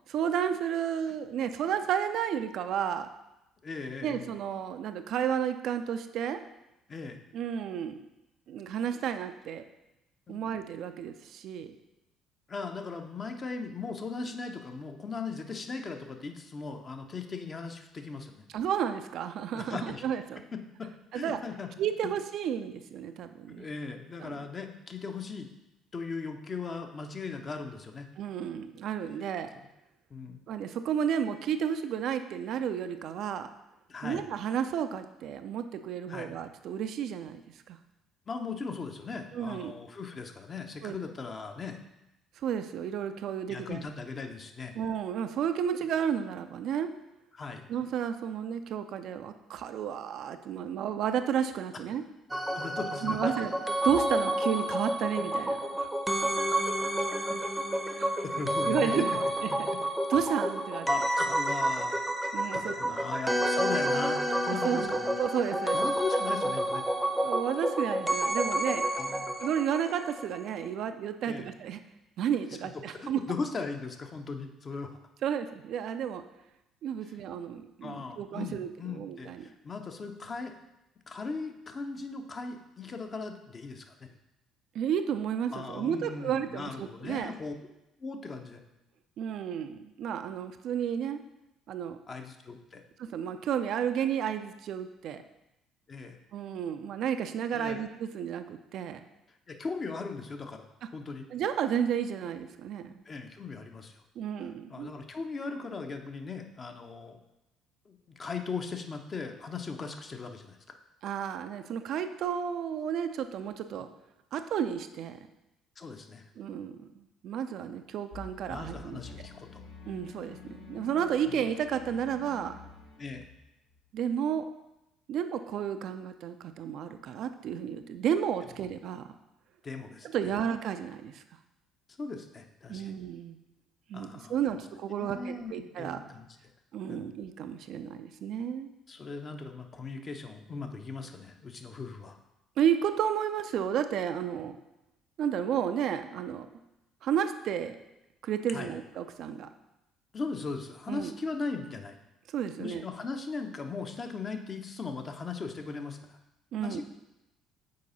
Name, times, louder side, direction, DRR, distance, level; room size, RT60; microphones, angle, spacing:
voice 1, 0.1-3.1 4.0-6.4 7.3-8.1 8.5-9.6 10.3-11.8 18.5-20.4 21.1-21.4 21.8-23.7 24.2-24.4 28.2-29.5 30.5-33.5 34.0-37.4 37.7-37.8 39.3-39.7 40.8-41.0 42.4-43.8 44.7-46.9 47.7-52.0 53.0-53.5 53.8-55.9 58.0-58.1 58.7-59.7 60.1-60.9 62.3-63.0 64.6-65.8 67.2-68.9 69.4-71.8 72.2-73.2 75.2-76.2 76.8-79.5 84.7-87.3 89.2-91.2 91.7-92.0 93.0-95.2 96.3-99.0 101.3-102.9 104.2-104.9 111.0-113.9 114.3-115.2 116.4-119.0 119.9-122.5 123.9-124.5 125.1-129.0 130.1-131.2 132.7-133.4 133.9-136.0 136.7-138.7 142.6-144.6 145.2-146.5 147.0-147.8 148.2-149.5 150.9-151.1 152.3-152.8 156.5-156.8, right 8 dB, 55° right, 8 dB, 0.4 m, -32 dB
voice 2, 3.6-4.3 6.9-7.2 10.3-10.4 12.5-18.4 19.5-20.0 20.4-21.7 23.5-25.5 25.9-28.1 30.1-30.4 33.9-34.2 36.1-36.4 38.3-41.8 43.5-44.8 47.3-47.7 52.5-53.3 55.2-55.3 58.4-59.0 59.5-59.6 60.9-62.0 62.5-65.1 65.7-66.8 68.9-69.3 71.2-71.5 72.7-75.0 77.1-77.2 77.8-80.5 81.1-84.1 85.5-87.5 88.0-88.6 92.1-92.8 95.9-96.2 97.5-97.8 99.5-100.6 100.9-101.3 103.0-103.9 104.4-107.2 107.9-110.6 115.8-116.3 118.5-119.6 123.0-123.2 129.6-130.1 132.0-132.9 133.9-134.6 135.0-136.3 136.9-137.1 138.9-142.2 148.5-148.7 150.1-152.0 152.6-156.2 156.6-156.8, left 4 dB, 35° left, 5 dB, 0.8 m, -38 dB
sound 1, 52.3-70.4 70.6-70.7, right 1 dB, 10° right, 0.7 m, -30 dB
sound 2, 118.1-123.8, left 4 dB, 65° left, 1.1 m, -48 dB
6.6 x 4.8 x 4.0 m, 0.93 s
figure-of-eight pair, 50°, 0 cm